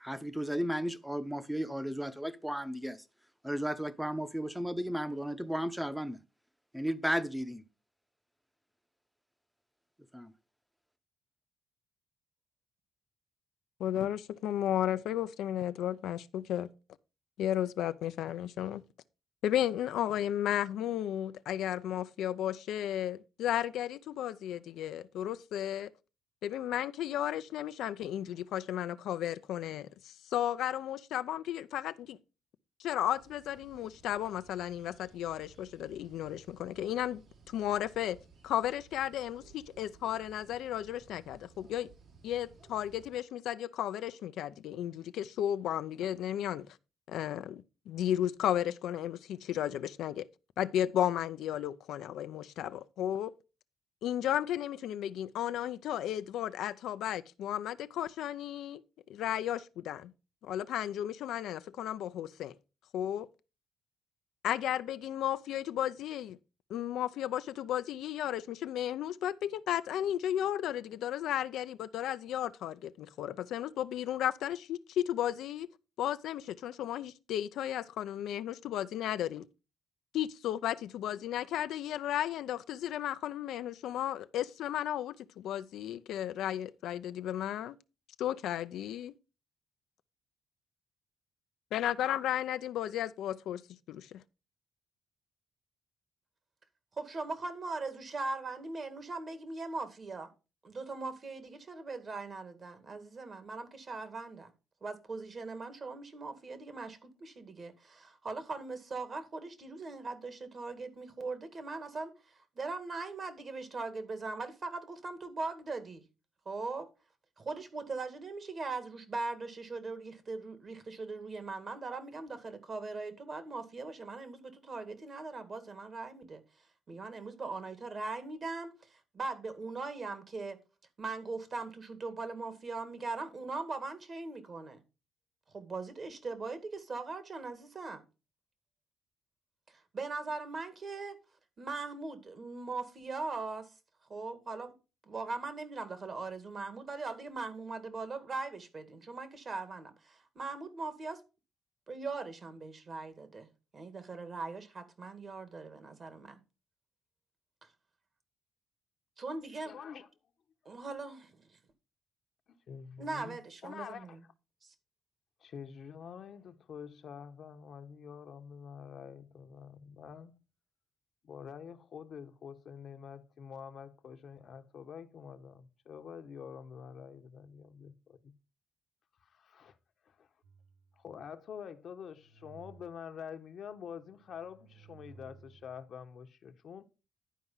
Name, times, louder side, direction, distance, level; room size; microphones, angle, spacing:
voice 1, 0.0-3.0 3.4-6.2 6.7-7.6 10.1-10.3, equal, 5° right, 0.9 m, -34 dB
voice 2, 13.8-16.7 17.4-18.8 19.4-25.9 26.4-32.2 32.8-37.2 37.5-38.2 38.4-41.9 42.2-46.7 47.1-50.3 50.6-53.3 54.0-58.8 59.1-60.1 60.4-62.5 62.9-63.3 64.4-66.4 66.7-75.7 76.0-79.5 80.1-87.8 88.2-89.1 91.7-93.6 93.9-94.2, left 11 dB, 80° left, 0.5 m, -34 dB
sound 1, 33.1-43.1, right 5 dB, 70° right, 3.5 m, -59 dB
voice 3, 97.0-100.3 100.6-104.5 104.8-116.0 116.5-116.9 117.4-126.4 126.9-130.6 131.0-134.8 135.5-138.0 139.7-141.2 141.6-143.7 144.1-144.7 145.1-151.2 151.9-153.5 153.7-156.4 159.2-159.7 160.7-161.4 163.0-164.2 164.6-164.7, right 3 dB, 40° right, 2.1 m, -40 dB
voice 4, 159.6-160.1 162.7-164.2 165.4-170.4 171.2-178.3 179.2-179.8 180.1-180.3 181.0-186.9, left 7 dB, 60° left, 1.0 m, -47 dB
sound 2, 180.4-181.3 181.8-183.4 183.9-185.9, right 5 dB, 90° right, 1.7 m, -59 dB
11.0 x 4.7 x 5.5 m
cardioid pair, 90°, 0 cm